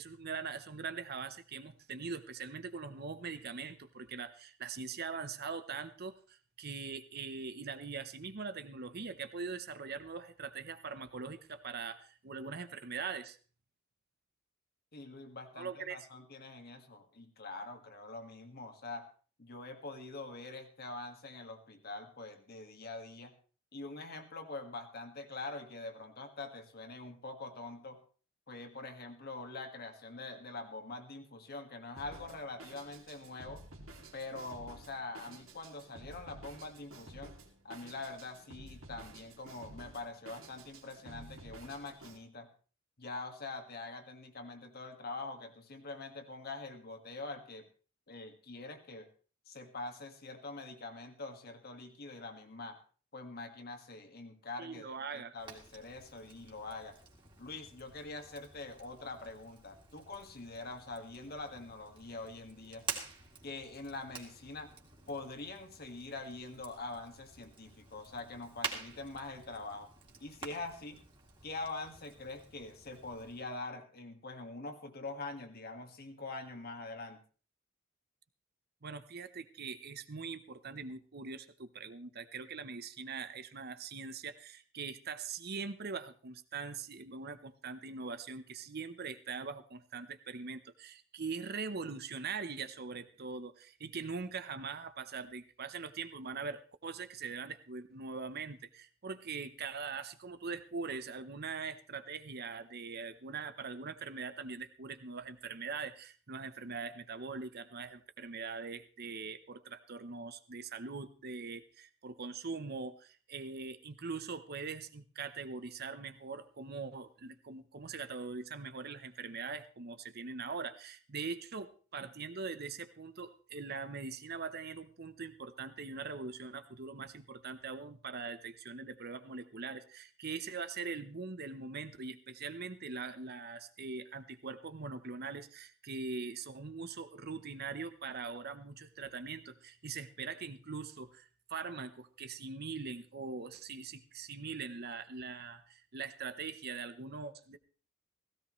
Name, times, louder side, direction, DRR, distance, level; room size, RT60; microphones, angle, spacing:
voice 1, 0.0-13.4 15.5-16.0 54.6-55.3 78.8-147.6, right 5 dB, 50° right, 11 dB, 0.8 m, -42 dB
voice 2, 14.9-19.1 19.4-23.3 23.7-28.0 28.5-33.7 34.1-37.3 37.6-42.5 43.0-47.7 48.1-49.1 49.5-52.8 53.1-57.0 57.4-62.9 63.4-64.7 65.1-69.9 70.2-71.0 71.4-77.2, left 3 dB, 50° left, 6 dB, 1.8 m, -44 dB
Drum kit, 32.0-42.2, right 2 dB, 85° right, 2.5 m, -52 dB
Fire, 55.4-73.4, right 4 dB, 25° right, 2.4 m, -49 dB
16.5 x 16.0 x 3.2 m, 0.38 s
head